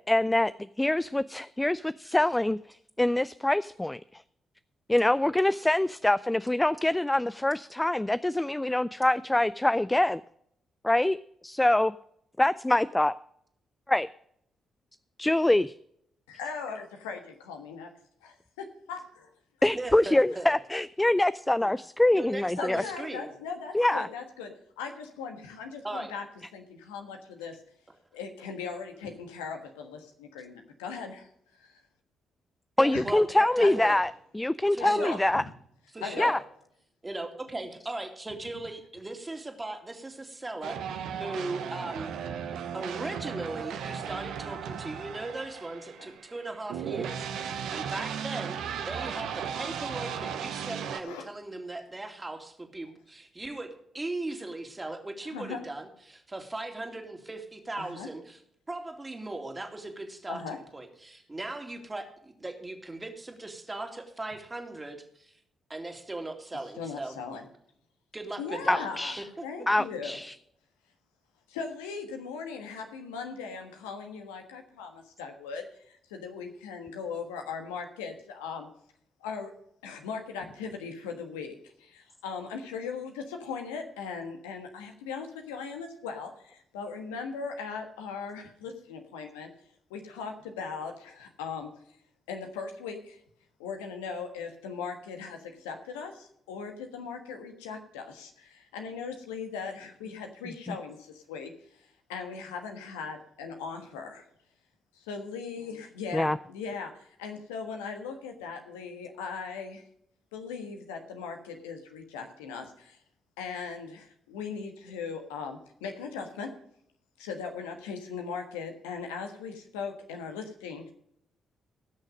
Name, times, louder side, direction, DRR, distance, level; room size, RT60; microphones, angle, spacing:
voice 1, 0.1-4.2 4.9-10.2 10.8-11.2 11.4-11.9 12.4-13.1 13.9-14.1 15.2-15.7 19.6-22.8 23.7-24.1 32.8-35.4 36.2-36.4 68.7-69.2 69.7-70.3 100.7-100.8 106.1-106.4, left 1 dB, 15° left, 16 dB, 0.4 m, -25 dB
voice 2, 16.3-17.9 18.2-19.3 21.6-21.8 22.6-24.5 24.8-26.2 26.5-27.6 28.1-31.3 31.6-31.8 32.9-33.0 33.6-34.0 34.8-35.4 36.0-36.3 46.0-46.1 51.0-51.3 55.2-55.6 57.8-58.1 60.3-60.6 66.8-67.4 68.4-69.1 69.4-70.2 71.5-78.7 79.2-79.5 79.8-89.5 89.9-91.7 92.3-93.2 93.6-101.5 101.8-104.2 104.9-109.8 110.3-113.0 113.4-116.5 117.2-120.9, left 5 dB, 80° left, 4 dB, 1.4 m, -39 dB
voice 3, 19.7-20.5 21.6-21.7 22.2-23.3 25.8-26.1 32.8-34.0 34.7-35.2 35.9-36.4 37.0-42.2 42.5-58.4 58.7-65.4 65.7-67.2 68.1-68.9 69.2-69.3, right 2 dB, 25° right, 5 dB, 2.5 m, -38 dB
sound 1, 40.6-51.0, right 8 dB, 70° right, 1.0 m, -36 dB
17.5 x 6.4 x 5.1 m, 0.69 s
hypercardioid pair, 40°, 0 cm